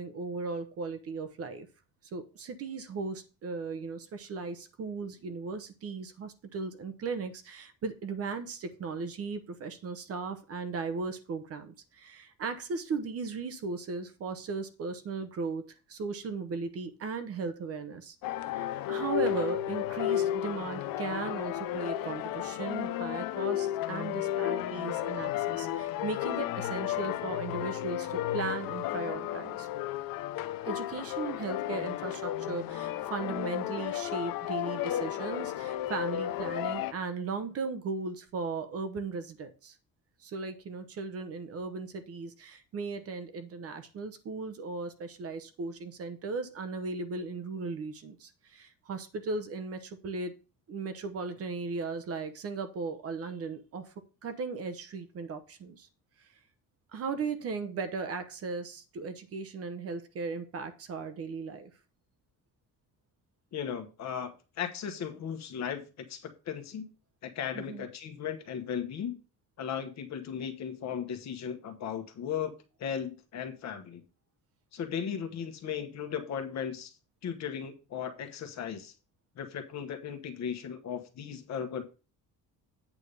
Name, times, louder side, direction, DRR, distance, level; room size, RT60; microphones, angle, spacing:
voice 1, 0.0-1.7 2.1-15.6 15.9-18.2 18.5-29.7 30.6-39.7 40.2-50.3 50.7-53.9 54.2-55.9 56.9-61.7 67.5-67.9, right 4 dB, 40° right, 10 dB, 0.9 m, -37 dB
sound 1, 18.2-36.9, left 13 dB, 75° left, 0.6 m, -33 dB
voice 2, 63.5-64.3 64.6-66.9 67.2-69.2 69.6-74.0 74.7-76.9 77.2-78.9 79.4-81.8, left 8 dB, 50° left, 7 dB, 1.2 m, -36 dB
8.4 x 3.5 x 6.7 m, 0.32 s
cardioid pair, 170°, 35 cm